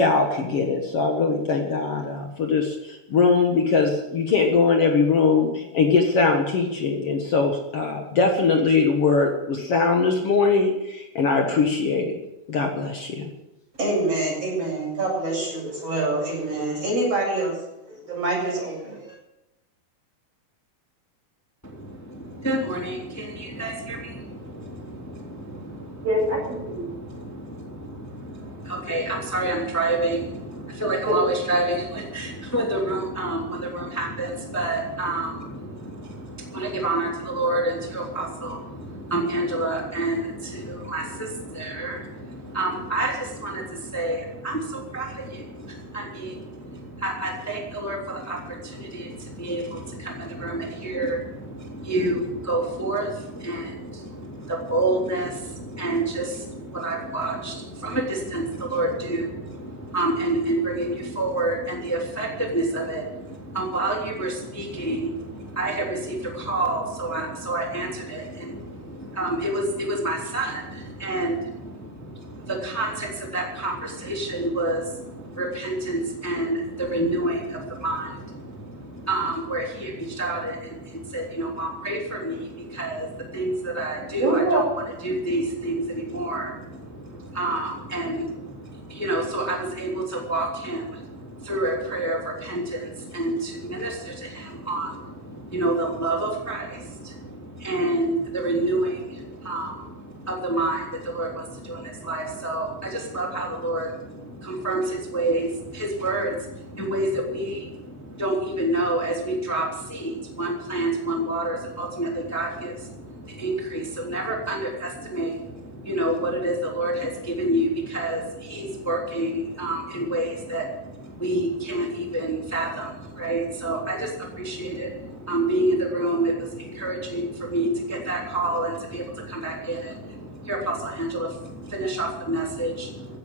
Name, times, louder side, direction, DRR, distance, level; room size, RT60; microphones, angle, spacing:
voice 1, 0.0-12.2 12.5-13.3, left 4 dB, 70° left, 3 dB, 1.4 m, -21 dB
voice 2, 13.8-17.6 17.9-19.2 26.0-26.9 31.1-31.2 84.2-84.6, right 2 dB, 35° right, -3 dB, 9.1 m, -25 dB
voice 3, 21.6-133.2, right 1 dB, 5° left, -1 dB, 2.1 m, -28 dB
16.5 x 9.8 x 7.6 m, 0.91 s
omnidirectional pair, 4.9 m